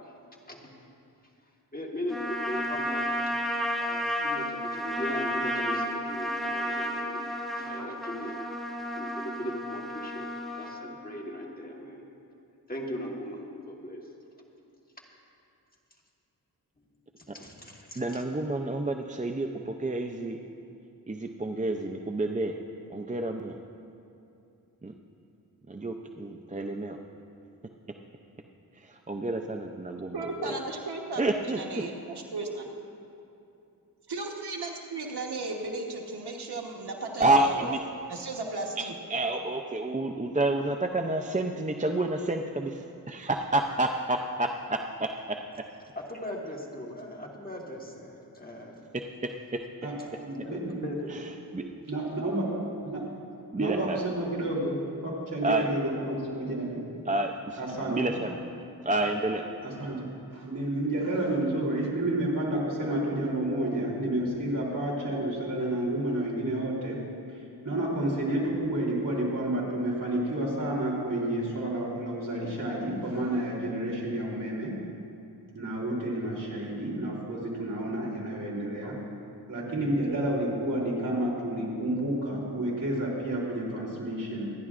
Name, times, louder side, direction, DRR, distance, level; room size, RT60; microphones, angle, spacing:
voice 1, 1.7-3.2 3.8-8.3 8.9-10.2 10.5-12.0 12.7-14.1 16.8-16.9 17.2-18.2 45.9-48.8 50.0-50.1 50.4-51.1, left 1 dB, 25° left, -1 dB, 1.5 m, -39 dB
Trumpet, 2.1-10.8, equal, ahead, 1.2 m, -32 dB
voice 2, 18.0-20.4 21.1-22.5 22.9-23.6 24.8-24.9 25.7-27.0 28.9-30.2 30.4-30.6 31.2-31.8 37.2-37.8 38.8-38.9 39.1-45.4 49.5-49.6 51.5-51.6 53.5-54.0 55.4-55.7 57.1-58.3 58.8-59.4, right 2 dB, 20° right, 4 dB, 0.5 m, -29 dB
voice 3, 30.1-32.7 34.1-37.8 38.1-38.9, right 3 dB, 85° right, 0 dB, 1.2 m, -35 dB
voice 4, 49.8-50.9 51.9-52.5 52.8-53.0 53.6-56.8 57.6-58.1 59.6-67.0 67.6-74.8 75.5-79.0 79.5-84.5, right 1 dB, 55° right, -4 dB, 3.2 m, -30 dB
25.5 x 10.5 x 2.5 m, 2.6 s
wide cardioid pair, 90°, 38 cm